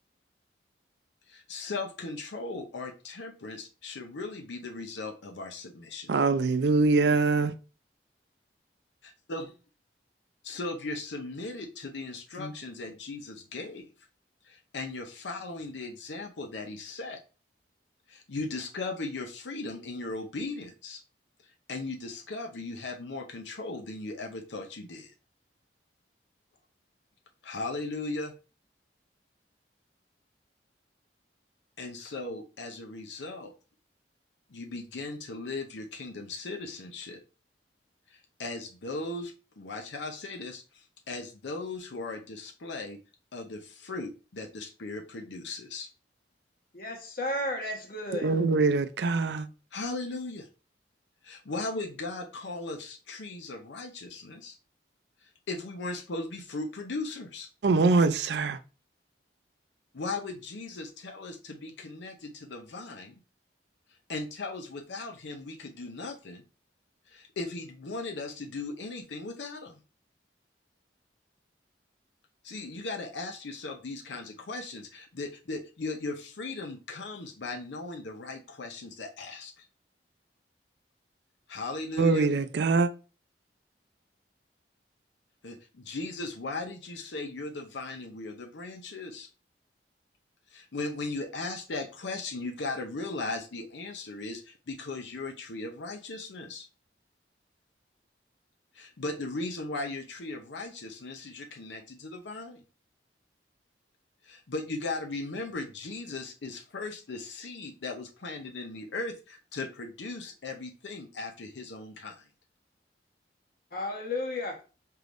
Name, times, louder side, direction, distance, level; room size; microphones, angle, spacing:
voice 1, 1.3-6.1 9.0-9.5 10.4-13.9 14.4-17.2 18.1-21.0 21.4-25.1 27.4-28.3 31.8-33.5 34.5-37.2 38.1-43.0 43.3-45.9 49.7-50.5 51.2-54.6 55.2-57.5 59.9-63.2 64.1-66.4 67.1-69.8 72.4-79.7 81.5-82.3 85.4-89.3 90.5-96.7 98.7-102.6 104.2-112.3, left 3 dB, 85° left, 0.7 m, -38 dB
voice 2, 6.1-7.5 48.2-49.5 57.6-58.6 82.0-82.9, right 3 dB, 70° right, 0.4 m, -23 dB
voice 3, 46.7-48.3 113.7-114.6, left 1 dB, 55° left, 1.2 m, -33 dB
4.6 x 3.5 x 2.5 m
head